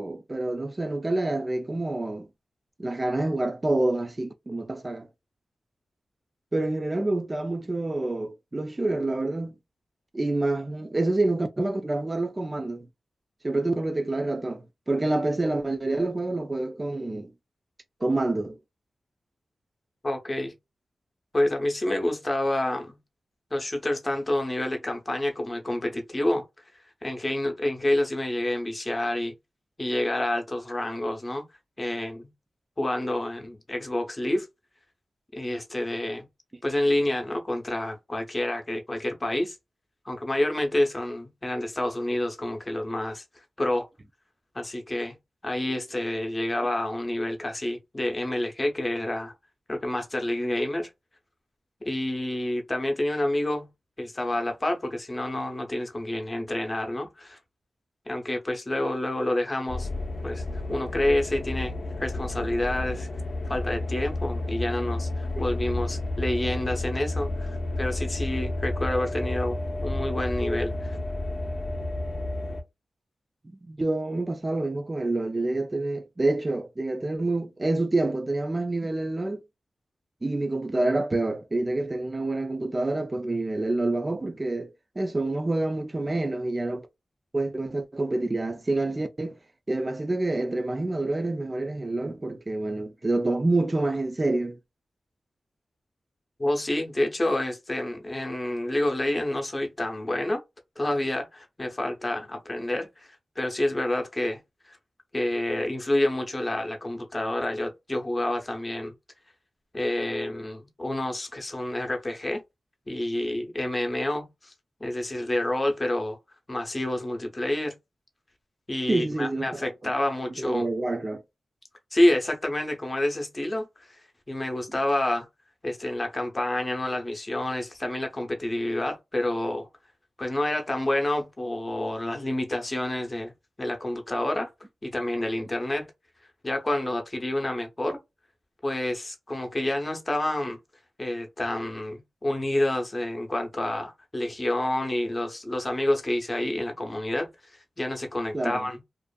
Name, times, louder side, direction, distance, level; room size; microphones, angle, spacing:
voice 1, 0.0-2.3 2.8-5.1 6.5-9.5 10.1-12.9 13.4-17.3 18.0-18.6 73.4-79.4 80.2-86.9 87.3-89.4 89.7-94.6 118.9-119.9 120.4-121.2 148.3-148.6, right 2 dB, 25° right, 0.3 m, -27 dB
voice 2, 20.0-20.5 21.3-23.0 23.5-26.4 27.0-29.3 29.8-31.4 31.8-32.3 32.8-34.5 35.3-36.3 36.6-39.6 40.0-43.2 43.6-43.9 44.5-45.2 45.4-49.3 49.7-50.9 51.8-53.7 54.0-57.4 58.1-59.9 60.2-61.7 62.0-63.1 63.5-69.6 69.8-71.0 96.4-100.4 100.8-104.4 104.6-104.8 105.1-108.9 109.7-112.4 112.9-114.5 114.8-116.2 116.5-117.7 118.7-120.7 121.9-124.0 124.3-125.3 125.6-129.7 130.2-133.3 133.6-134.5 134.8-135.9 136.4-138.0 138.6-140.6 141.0-147.3 147.8-148.8, left 1 dB, 25° left, 0.7 m, -28 dB
sound 1, 59.7-72.6, left 2 dB, 60° left, 0.5 m, -31 dB
2.5 x 2.4 x 2.2 m
wide cardioid pair, 90°, 0 cm